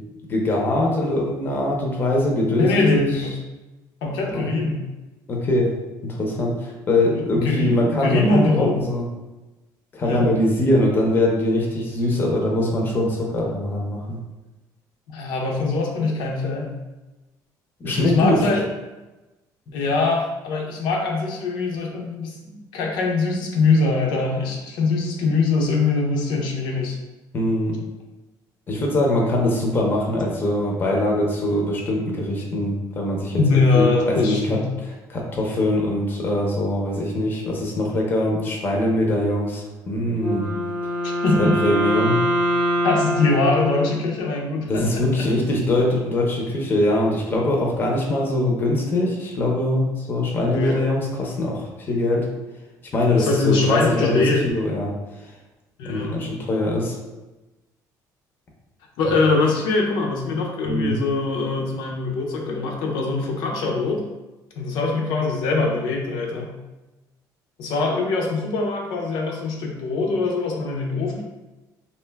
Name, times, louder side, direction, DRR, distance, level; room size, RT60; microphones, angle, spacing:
voice 1, 0.3-3.0 4.3-4.5 5.3-5.7 6.0-9.1 9.9-14.2 17.8-18.4 27.3-27.8 28.7-40.5 41.3-42.3 44.7-52.3 52.9-54.9 55.8-56.9 60.6-61.0, left 1 dB, 25° left, -1 dB, 0.5 m, -22 dB
voice 2, 2.6-3.3 4.0-4.9 7.1-8.8 10.1-10.3 15.1-16.8 17.8-18.6 19.7-27.0 33.4-34.7 41.0-41.6 42.8-45.3 50.5-50.8 53.2-54.4 55.8-56.2 59.0-64.1 64.6-66.5 67.6-71.2, left 3 dB, 85° left, 0 dB, 0.5 m, -23 dB
Wind instrument woodwind instrument, 40.2-44.4, equal, 10° right, 0.8 m, -24 dB
2.4 x 2.2 x 3.3 m, 1.1 s
cardioid pair, 150°, 7 cm